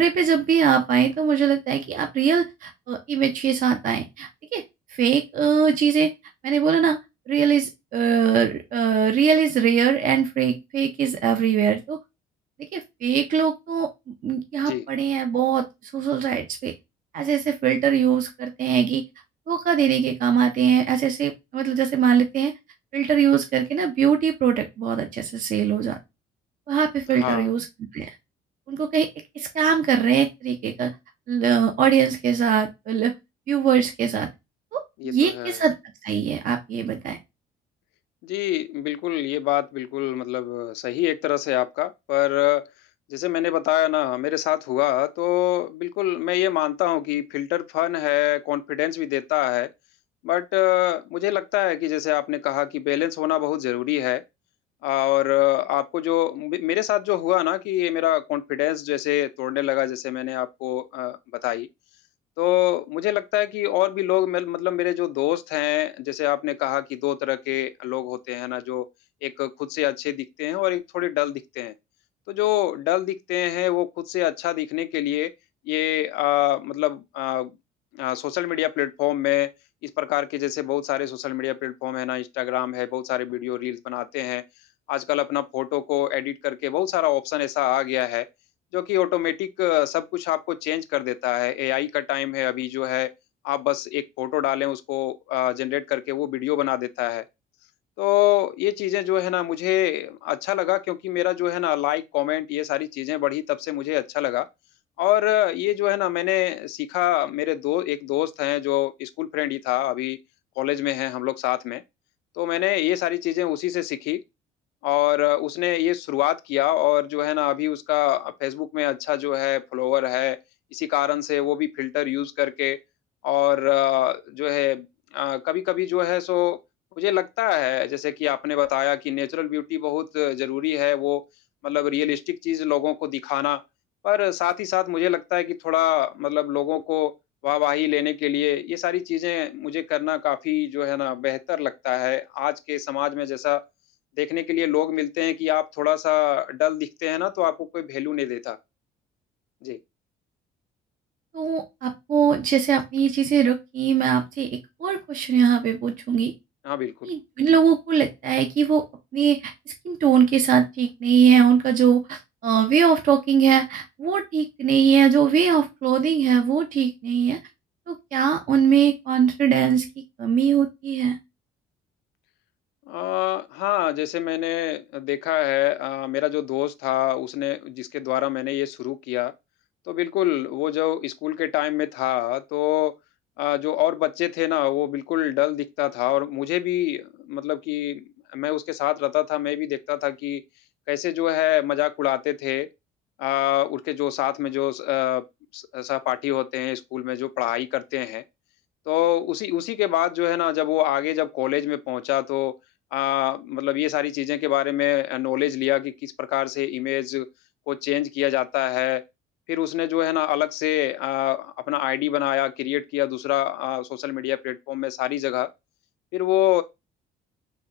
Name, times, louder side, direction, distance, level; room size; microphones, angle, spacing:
voice 1, 0.0-4.6 5.0-6.1 6.4-7.0 7.3-12.0 12.7-13.9 14.2-15.6 15.9-16.7 17.1-19.0 19.5-22.5 22.9-26.0 26.7-27.7 27.9-28.1 28.7-29.1 29.4-30.9 31.3-33.1 33.5-34.3 34.7-35.7 36.0-37.2 151.3-154.5 154.8-156.3 157.0-158.8 159.1-159.5 159.8-167.4 167.9-169.9 170.2-171.2, right 7 dB, 50° right, 0.6 m, -21 dB
voice 2, 27.2-27.5 35.0-35.6 38.2-42.7 43.1-49.7 50.2-54.2 54.8-61.7 62.4-68.9 69.2-71.7 72.3-75.3 75.7-77.5 78.0-79.5 79.8-84.4 84.9-88.3 88.7-93.1 93.4-97.2 98.0-104.5 105.0-110.2 110.6-111.8 112.4-114.2 114.8-120.4 120.7-122.8 123.2-124.9 125.1-126.6 127.0-131.2 131.6-133.6 134.0-137.1 137.4-143.6 144.2-148.6 149.6-149.8 156.6-157.1 172.9-179.3 179.9-182.9 183.4-188.0 188.3-190.4 190.9-192.7 193.2-195.2 195.5-198.2 198.9-202.5 202.9-207.3 207.7-209.0 209.5-215.5 216.1-216.6, left 15 dB, 90° left, 0.4 m, -24 dB
4.1 x 2.8 x 2.5 m
cardioid pair, 110°, 17 cm